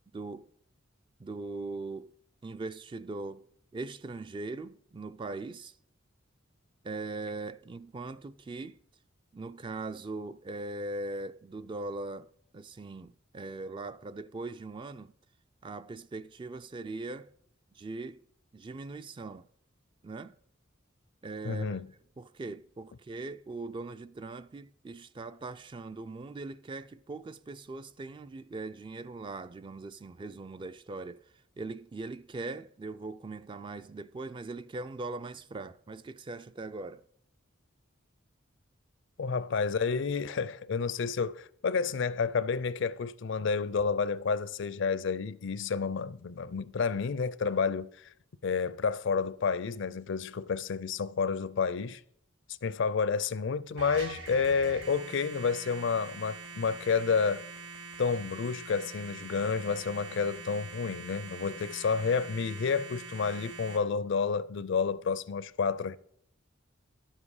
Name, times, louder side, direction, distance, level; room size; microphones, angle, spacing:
voice 1, 0.1-0.5 1.2-2.1 2.4-3.4 3.7-5.7 6.8-8.8 9.3-15.1 15.6-17.3 17.7-18.2 18.5-19.5 20.0-20.4 21.2-21.8 22.2-31.2 31.6-37.0, right 3 dB, 25° right, 0.3 m, -40 dB
voice 2, 21.4-21.9 39.2-48.1 48.4-52.0 52.6-57.5 58.0-66.0, left 5 dB, 65° left, 0.5 m, -30 dB
sound 1, 53.8-63.8, right 4 dB, 70° right, 2.2 m, -44 dB
11.5 x 7.4 x 4.8 m
head